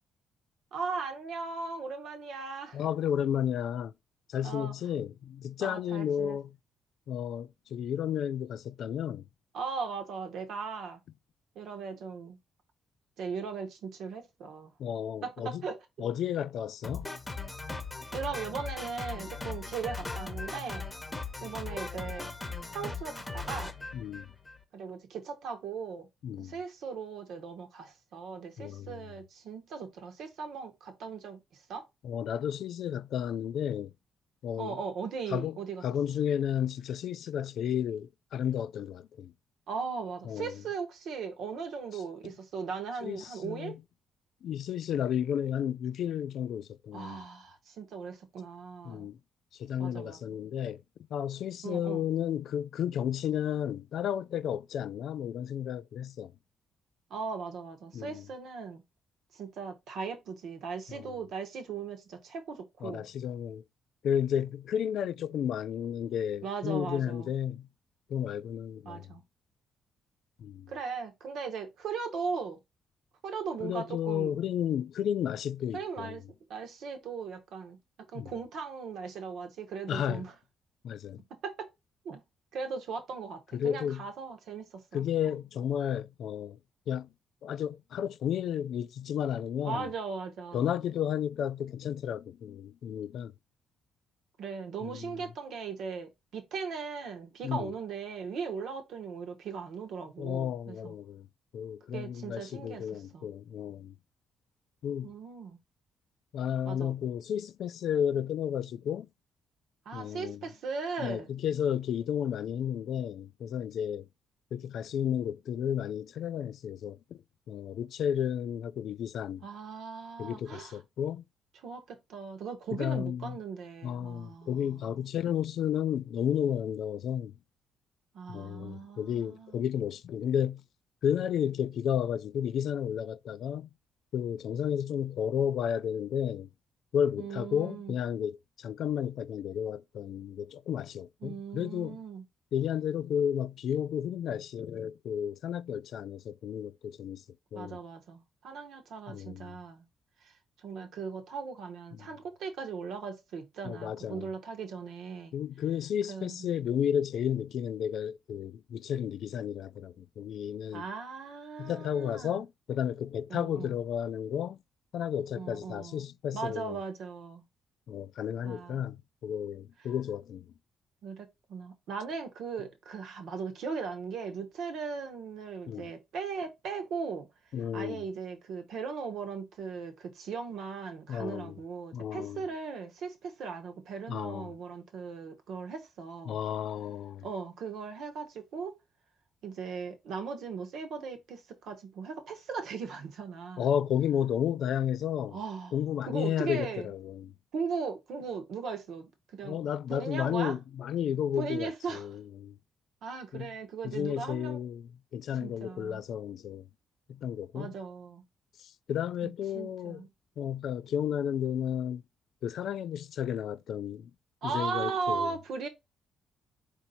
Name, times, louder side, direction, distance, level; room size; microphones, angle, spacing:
voice 1, 0.7-2.8 4.4-4.7 5.6-6.4 9.5-11.0 11.5-12.4 13.2-14.7 15.2-16.1 18.1-20.9 21.4-22.3 22.7-23.7 24.7-26.1 26.4-31.4 31.7-31.9 34.6-35.8 39.7-43.7 46.9-49.1 49.8-50.2 51.6-52.0 57.1-58.8 59.3-63.1 66.4-67.3 68.8-69.2 70.7-72.6 73.2-74.4 75.7-76.2 76.5-80.3 81.3-81.7 82.0-82.2 82.5-85.3 89.6-90.7 94.4-100.9 101.9-103.3 105.0-105.6 106.7-106.9 109.8-111.3 119.4-120.8 121.6-125.0 128.1-129.6 137.2-137.9 141.2-142.2 147.5-149.9 150.2-150.3 150.6-155.3 156.1-156.5 160.7-162.4 163.3-163.7 165.4-166.1 166.3-167.4 168.4-168.8 171.0-177.3 177.7-186.4 187.2-188.8 189.4-193.7 195.3-195.7 196.1-196.9 197.5-199.6 199.9-200.5 201.4-202.1 203.0-204.6 205.4-206.0 207.5-208.2 209.2-210.1 214.4-215.7, right 5 dB, 75° right, 1.0 m, -38 dB
voice 2, 2.7-3.9 4.3-6.5 7.1-9.2 14.8-15.6 16.0-17.1 23.9-24.3 26.2-26.6 28.6-29.1 32.0-33.9 34.4-34.8 35.3-39.3 40.3-40.6 43.0-43.8 44.4-47.2 48.8-49.2 49.5-50.8 51.1-56.3 57.9-58.3 60.9-61.1 62.8-63.6 64.0-67.7 68.1-69.1 70.4-70.7 73.6-76.2 78.1-78.3 79.9-80.3 80.8-81.2 83.5-84.0 84.9-86.6 86.9-87.1 87.4-89.9 90.5-93.3 94.8-95.3 97.4-97.7 100.2-101.3 101.5-103.9 104.8-105.1 106.3-109.1 109.9-110.5 111.0-114.1 114.5-117.2 117.5-119.5 120.2-121.2 122.7-123.4 123.8-127.3 128.3-130.6 131.0-133.7 134.1-136.5 136.9-142.0 142.5-147.2 147.5-147.8 149.1-149.6 151.9-152.1 153.6-154.3 155.3-160.9 161.6-164.6 164.9-166.8 167.9-170.5 175.7-175.9 177.5-178.0 181.1-181.6 181.9-182.4 184.1-184.5 186.3-187.3 193.6-195.4 195.7-197.3 199.4-202.6 203.3-203.5 203.8-206.7 207.1-207.7 208.6-210.0 210.4-212.0 212.4-214.1 214.4-215.3, left 9 dB, 70° left, 0.3 m, -32 dB
Drum kit, 16.8-24.6, left 3 dB, 20° left, 0.9 m, -39 dB
4.5 x 2.7 x 4.1 m
cardioid pair, 90°, 0 cm